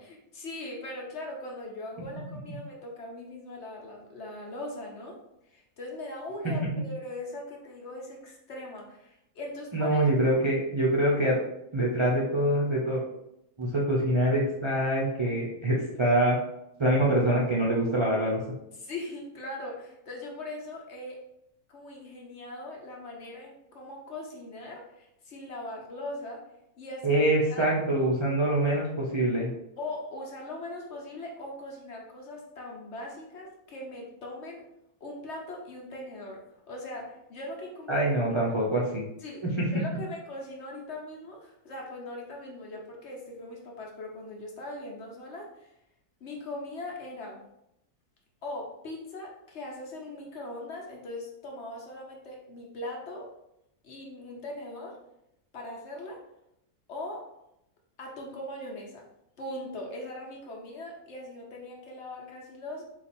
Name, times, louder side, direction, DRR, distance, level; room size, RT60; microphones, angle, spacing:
voice 1, 0.0-10.1 18.7-21.2 21.7-26.4 26.8-27.1 27.5-27.6 29.8-34.6 35.0-38.0 39.2-39.4 39.7-45.7 46.2-47.5 48.4-53.3 53.8-55.0 55.5-56.2 56.9-57.3 58.0-59.1 59.4-62.8, left 1 dB, 55° left, -1 dB, 0.9 m, -40 dB
voice 2, 9.7-11.3 11.7-13.0 13.6-16.4 16.8-18.4 27.0-29.5 37.9-39.0 39.4-39.7, right 1 dB, 40° right, -5 dB, 0.4 m, -25 dB
4.3 x 2.4 x 4.2 m, 0.83 s
omnidirectional pair, 1.6 m